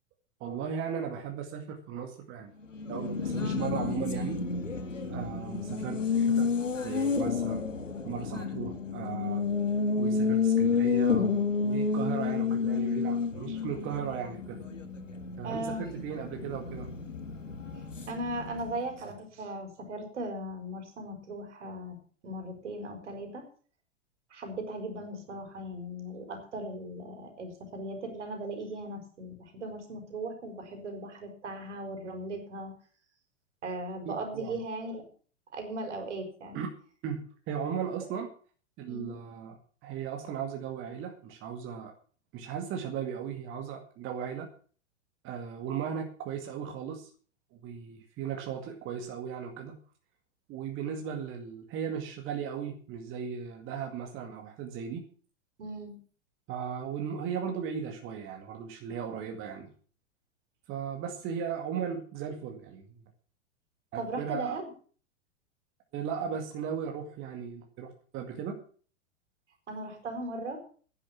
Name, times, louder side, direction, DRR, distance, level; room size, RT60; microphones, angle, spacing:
voice 1, 0.4-2.5 2.9-4.4 5.1-6.5 6.8-7.7 8.0-9.5 10.0-14.6 15.4-16.9 34.0-34.6 36.5-36.7 37.0-38.3 38.8-41.9 42.3-44.5 45.2-47.1 47.5-49.8 50.5-55.0 56.5-59.7 60.7-63.0 63.9-64.6 65.9-68.6, right 7 dB, 35° right, 3 dB, 2.2 m, -36 dB
Race car auto racing, 2.6-18.9, left 5 dB, 90° left, 1.8 m, -30 dB
voice 2, 15.4-15.8 18.1-22.0 22.2-23.4 24.3-32.7 33.6-35.0 35.5-36.6 38.9-39.1 55.6-56.0 64.0-64.6 69.7-70.6, right 1 dB, 70° right, 5 dB, 4.5 m, -38 dB
11.0 x 9.9 x 7.2 m, 0.42 s
figure-of-eight pair, 105°, 37 cm